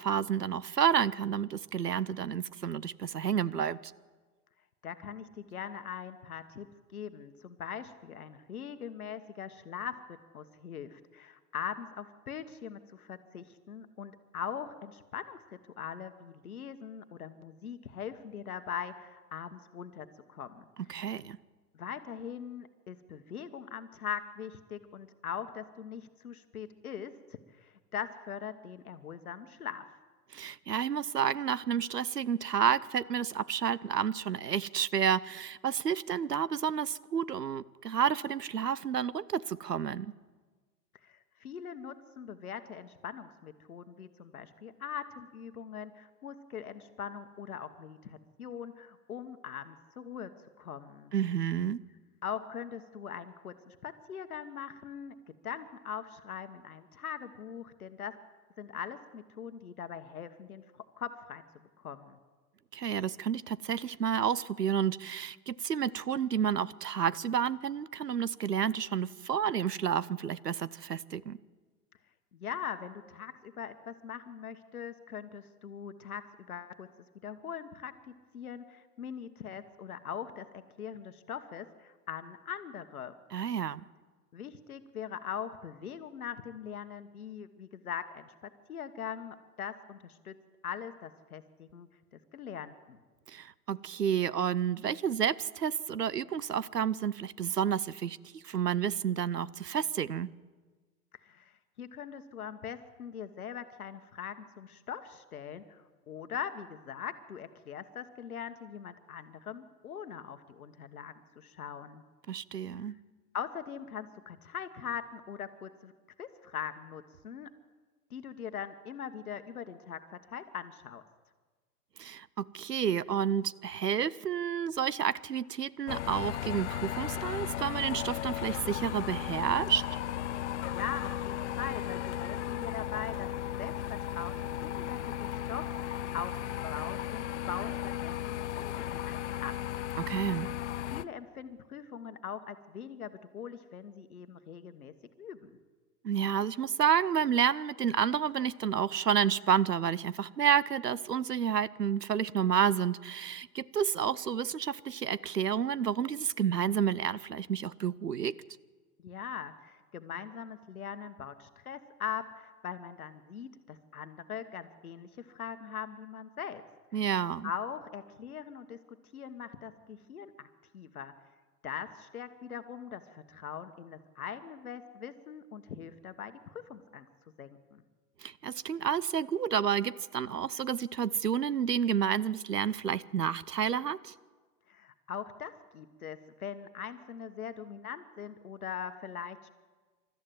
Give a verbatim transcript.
Phasen dann auch fördern kann, damit das Gelernte dann insgesamt natürlich besser hängen bleibt? Da kann ich dir gerne ein paar Tipps geben. Zum Beispiel ein regelmäßiger Schlafrhythmus hilft, abends auf Bildschirme zu verzichten und auch Entspannungsrituale wie Lesen oder Musik helfen dir dabei, abends runterzukommen. Okay. Weiterhin ist Bewegung am Tag wichtig und auch, dass du nicht zu spät isst. Das fördert den erholsamen Schlaf. Ja, ich muss sagen, nach einem stressigen Tag fällt mir das Abschalten abends schon echt schwer. Was hilft denn da besonders gut, um gerade vor dem Schlafen dann runterzukommen? Viele nutzen bewährte Entspannungsmethoden wie zum Beispiel Atemübungen, Muskelentspannung oder auch Meditation, um abends zur Ruhe zu kommen. Mhm. Auch könntest du einen kurzen Spaziergang machen, Gedanken aufschreiben in einem Tagebuch, denn das sind alles Methoden, die dabei helfen, den Fro- Kopf frei zu bekommen. Okay, ja, das könnte ich tatsächlich mal ausprobieren. Und gibt es hier Methoden, die man auch tagsüber anwenden kann, um das Gelernte schon vor dem Schlafen vielleicht besser zu festigen? Ja, wenn du tagsüber etwas machen möchtest, könntest du tagsüber kurzes Wiederholen praktizieren, Minitests oder auch das Erklären des Stoffes an andere. Ah ja. Wichtig wäre auch Bewegung nach dem Lernen, wie wie gesagt ein Spaziergang. Das unterstützt alles das Festigen des Gelernten. Okay, und welche Selbsttests oder Übungsaufgaben sind vielleicht besonders effektiv, um mein Wissen dann auch zu festigen? Hier könntest du am besten dir selber kleine Fragen zum Stoff stellen oder, wie gesagt, du erklärst das Gelernte jemand anderem, ohne auf die Unterlagen zu schauen. Verstehe. Außerdem kannst du Karteikarten oder kurze Quizfragen nutzen, die du dir dann immer wieder über den Tag verteilt anschaust. Okay, und helfen solche Aktivitäten auch gegen Prüfungsangst, weil man den Stoff dann vielleicht sicherer beherrscht? Klar, auf jeden Fall, weil sie helfen dir dabei, das Selbstvertrauen im Umgang mit dem Stoff aufzubauen und bauen vergessen Unsicherheiten ab. Okay. Viele empfinden Prüfungen auch als weniger bedrohlich, wenn sie eben regelmäßig üben. Ja, also ich muss sagen, beim Lernen mit den anderen bin ich dann auch schon entspannter, weil ich einfach merke, dass Unsicherheiten völlig normal sind. Gibt es auch so wissenschaftliche Erklärungen, warum dieses gemeinsame Lernen vielleicht mich auch beruhigt? Ja, gemeinsames Lernen baut Stress ab, weil man dann sieht, dass andere ganz ähnliche Fragen haben wie man selbst. Ja. Auch erklären und diskutieren macht das Gehirn aktiver. Das stärkt wiederum das Vertrauen in das eigene Wes- Wissen und hilft dabei, die Prüfungsangst zu senken. Ja, es klingt alles sehr gut, aber gibt es dann auch sogar Situationen, in denen gemeinsames Lernen vielleicht Nachteile hat? Auch das gibt es, wenn Einzelne sehr dominant sind oder vielleicht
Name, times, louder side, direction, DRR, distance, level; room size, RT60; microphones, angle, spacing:
voice 1, 0.0-3.9 20.9-21.4 30.3-40.1 51.1-51.8 62.7-71.4 83.3-83.8 93.3-100.3 112.3-112.9 122.0-129.8 140.1-140.5 146.0-158.3 166.9-167.5 178.2-184.1, right 8 dB, 80° right, 19 dB, 0.8 m, -30 dB
voice 2, 4.8-6.7 6.9-10.0 10.3-21.1 21.7-27.1 27.6-29.8 41.0-50.3 50.6-51.1 52.2-58.1 58.6-62.2 72.3-76.9 77.2-77.9 78.3-80.4 80.8-83.1 84.3-88.3 88.7-90.3 90.6-93.0 101.2-112.0 112.8-112.9 113.3-115.9 116.2-117.5 118.1-120.0 120.3-121.0 130.4-133.3 133.6-139.9 140.9-145.5 159.0-166.6 166.9-167.0 167.4-170.5 170.7-171.1 171.6-177.1 177.4-177.8 184.7-189.5, left 8 dB, 65° left, 10 dB, 1.4 m, -41 dB
sound 1, 125.9-141.0, left 12 dB, 50° left, 0.6 m, -35 dB
28.0 x 13.5 x 7.8 m, 1.4 s
figure-of-eight pair, 105°, 48 cm